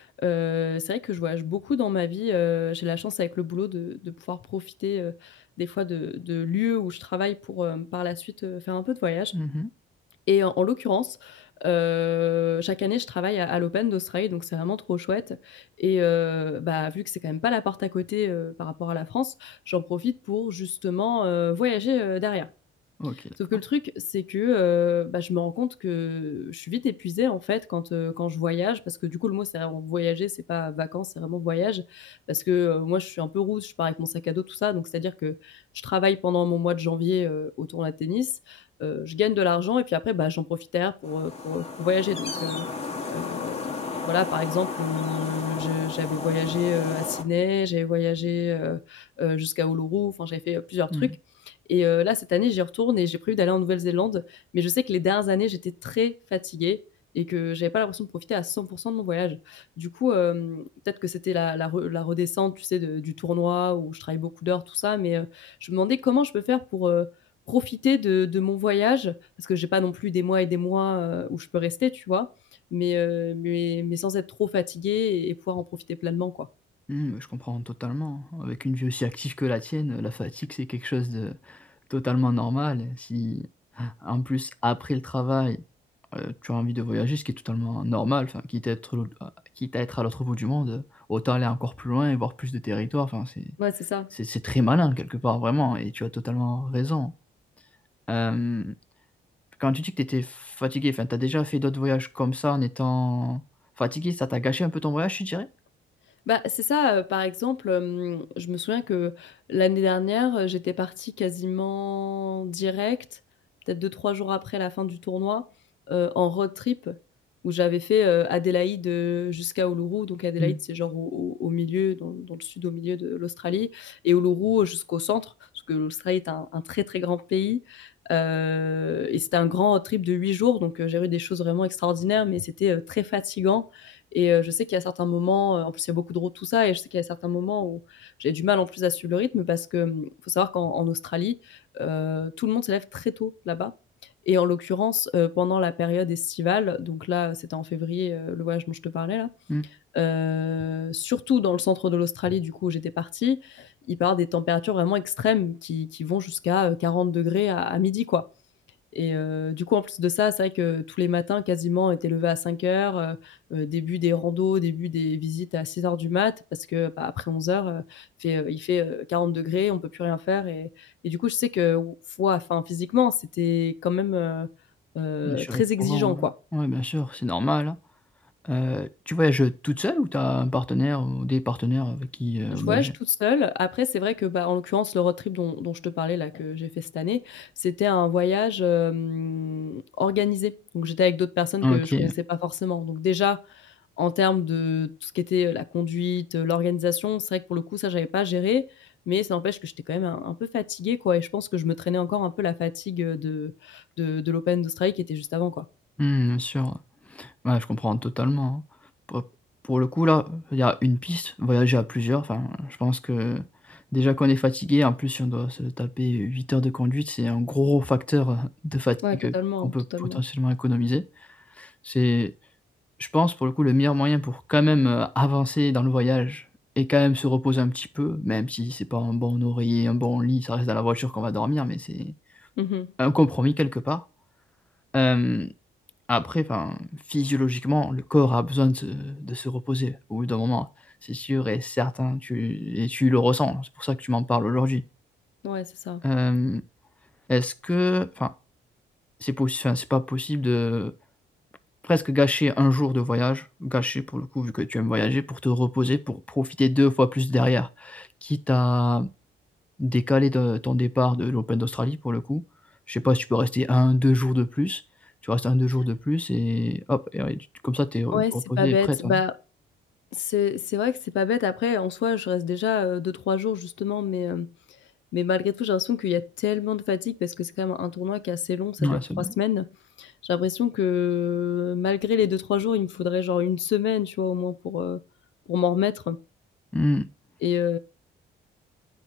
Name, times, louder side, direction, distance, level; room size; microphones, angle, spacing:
voice 1, 0.2-9.3 10.3-22.5 23.4-42.7 43.1-43.7 44.0-51.1 51.7-56.8 57.1-67.1 67.5-72.3 72.7-76.5 93.6-94.1 106.3-113.1 113.7-115.4 115.9-117.0 117.4-125.3 125.7-143.7 144.3-149.3 149.9-158.2 158.9-166.3 166.7-174.5 174.9-176.3 182.5-193.4 194.0-198.6 199.1-205.7 219.0-220.2 232.6-232.9 245.4-246.0 268.1-269.3 270.1-274.5 275.1-279.7 280.0-285.0 285.5-286.2 287.4-287.8, left 8 dB, 70° left, 0.6 m, -26 dB
voice 2, 9.3-9.7 23.0-23.3 50.9-51.1 76.9-81.6 81.9-83.5 83.8-85.6 86.1-89.3 89.6-90.8 91.1-93.4 94.2-97.1 98.1-98.7 99.6-103.4 103.8-105.5 120.4-120.6 149.5-149.6 175.2-176.3 176.5-177.8 178.4-182.9 191.6-192.1 206.0-206.8 207.1-208.6 209.1-209.2 209.6-219.3 219.6-221.0 221.6-222.3 223.0-226.4 226.8-232.1 233.0-234.0 234.9-235.5 236.1-240.7 241.0-244.8 246.0-246.6 247.3-248.3 249.2-250.9 251.8-259.1 259.8-262.4 262.9-264.8 265.2-269.2 278.8-279.4 286.7-287.1, left 2 dB, 5° left, 0.5 m, -25 dB
sound 1, 41.0-47.2, left 4 dB, 30° left, 1.2 m, -33 dB
8.9 x 4.6 x 4.0 m
cardioid pair, 90°, 20 cm